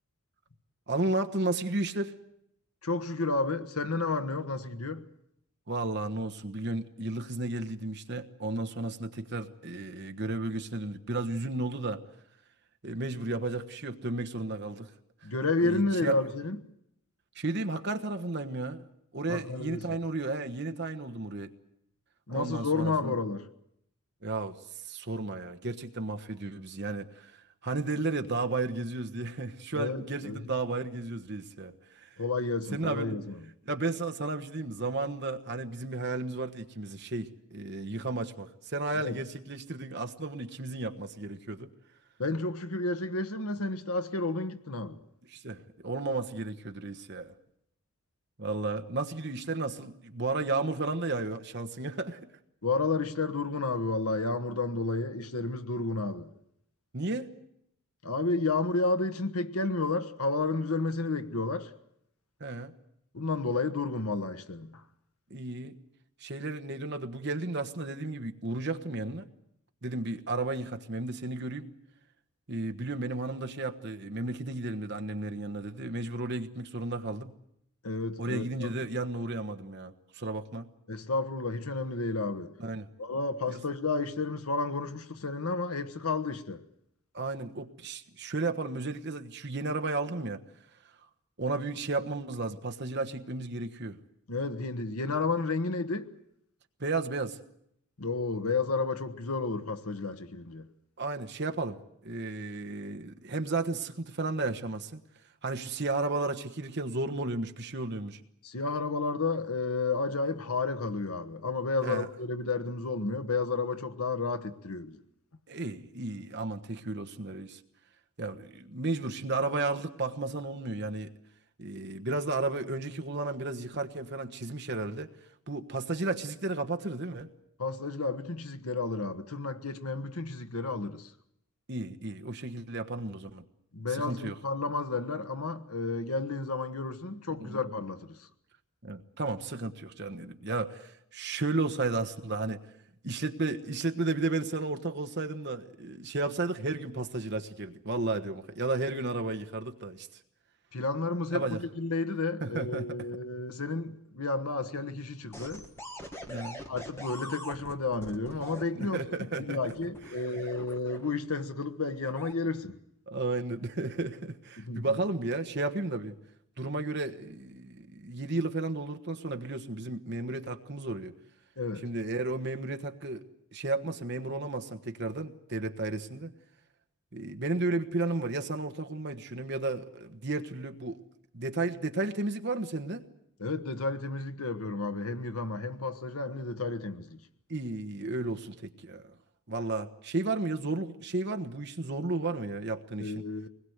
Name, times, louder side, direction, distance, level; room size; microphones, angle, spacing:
voice 1, 0.9-2.1 5.7-12.0 12.8-14.9 15.6-16.2 17.3-18.8 19.1-21.5 22.3-23.1 24.2-24.6 24.8-32.2 32.7-33.1 33.6-41.7 45.3-47.3 48.4-52.2 56.9-57.3 62.4-62.7 65.3-65.7 66.2-69.3 69.8-71.7 72.5-77.3 78.2-80.7 82.6-82.9 83.5-83.6 87.1-90.4 91.4-94.0 96.8-97.4 101.0-105.0 105.4-108.2 111.8-112.1 115.5-117.6 118.2-121.1 121.6-125.1 125.5-127.3 131.7-133.4 133.9-134.4 137.4-137.6 138.8-142.6 143.0-150.1 151.3-151.6 152.4-153.1 156.3-156.6 158.7-159.6 163.1-166.1 166.6-171.1 171.8-173.2 173.5-176.3 177.1-181.0 181.3-183.0 187.5-189.0 189.5-193.2, right 2 dB, 50° right, 1.3 m, -33 dB
voice 2, 2.8-5.1 15.2-16.6 19.3-20.0 22.3-23.5 29.7-30.4 32.2-33.5 39.0-39.2 42.2-45.0 52.6-56.3 58.0-61.7 63.1-64.8 77.8-78.7 80.9-82.6 83.0-86.6 94.3-96.1 98.0-100.7 108.4-115.0 127.6-131.1 133.7-138.3 150.7-155.6 156.7-162.8 164.6-165.0 171.6-171.9 183.4-187.2 193.0-193.5, left 3 dB, 85° left, 1.3 m, -31 dB
sound 1, 155.3-158.6 159.7-161.3 162.0-162.3, equal, 10° left, 1.8 m, -43 dB
24.5 x 20.5 x 8.1 m
head